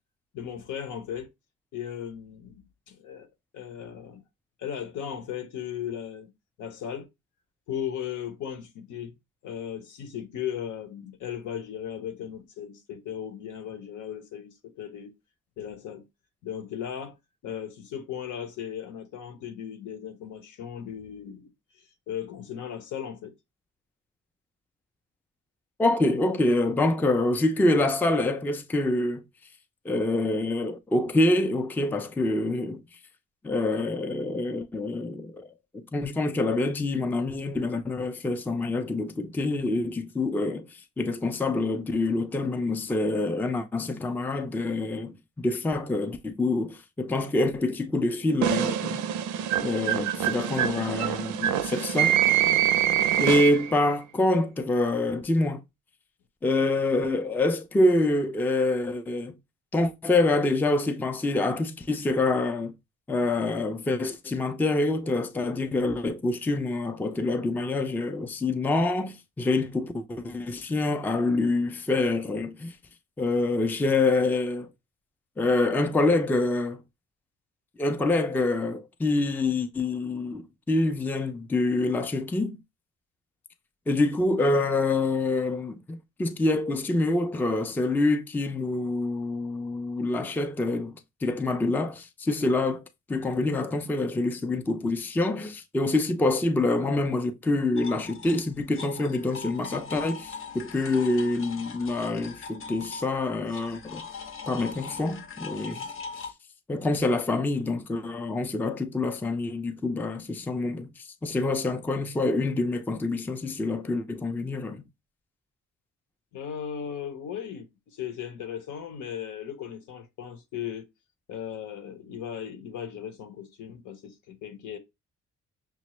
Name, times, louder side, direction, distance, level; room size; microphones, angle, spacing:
voice 1, 0.3-1.3 1.7-4.2 4.6-6.3 6.6-7.1 7.7-9.1 9.4-15.1 15.6-16.1 16.4-17.2 17.4-23.3 116.3-120.9 121.3-124.8, left 9 dB, 75° left, 0.8 m, -37 dB
voice 2, 25.8-29.2 29.8-32.8 33.4-35.5 35.7-49.0 49.6-52.2 53.2-55.6 56.4-59.4 59.7-62.8 63.1-72.8 73.2-74.7 75.4-76.8 77.8-82.6 83.9-92.8 93.1-104.1 104.5-105.9 106.7-114.8, left 2 dB, 5° left, 0.4 m, -26 dB
sound 1, 48.4-53.8, right 10 dB, 80° right, 0.5 m, -25 dB
sound 2, 97.8-106.3, left 5 dB, 45° left, 0.7 m, -41 dB
5.8 x 2.0 x 3.0 m
cardioid pair, 90°, 30 cm